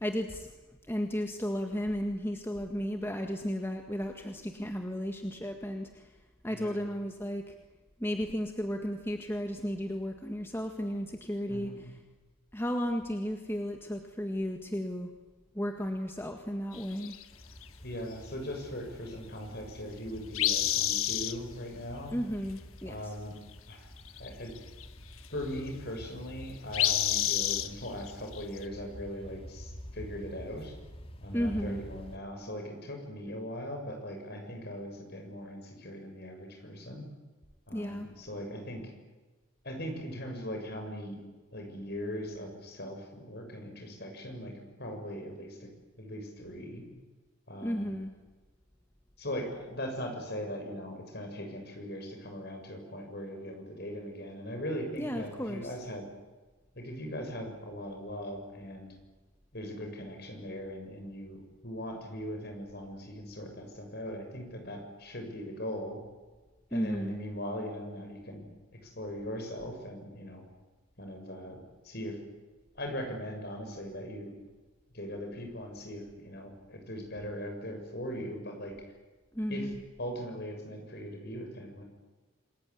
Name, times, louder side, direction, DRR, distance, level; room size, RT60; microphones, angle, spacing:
voice 1, 0.0-0.5 0.9-6.1 6.4-7.5 8.0-11.9 12.5-15.1 15.5-17.2 22.1-23.1 31.3-31.8 37.7-38.1 47.6-48.1 55.0-55.8 66.7-67.1 79.3-79.8, equal, 10° left, 4 dB, 1.7 m, -34 dB
voice 2, 11.5-11.9 17.8-22.1 22.9-23.3 23.7-23.9 24.2-24.5 25.3-30.7 31.2-37.1 37.7-38.8 39.6-41.2 41.5-45.7 46.0-46.8 47.5-47.9 49.2-56.1 56.7-58.9 59.5-66.0 66.7-68.5 68.8-70.4 71.0-72.2 72.8-74.3 74.9-78.7 79.5-79.7 80.0-81.8, equal, 50° left, 4 dB, 7.1 m, -40 dB
sound 1, 16.7-17.2 17.6-17.7 20.3-21.3 23.7-23.8 24.1-24.3 24.6-24.8 26.7-28.6, left 12 dB, 80° left, 1.4 m, -28 dB
sound 2, 17.3-32.2, equal, 25° left, 2.1 m, -48 dB
27.5 x 21.0 x 9.9 m, 1.3 s
head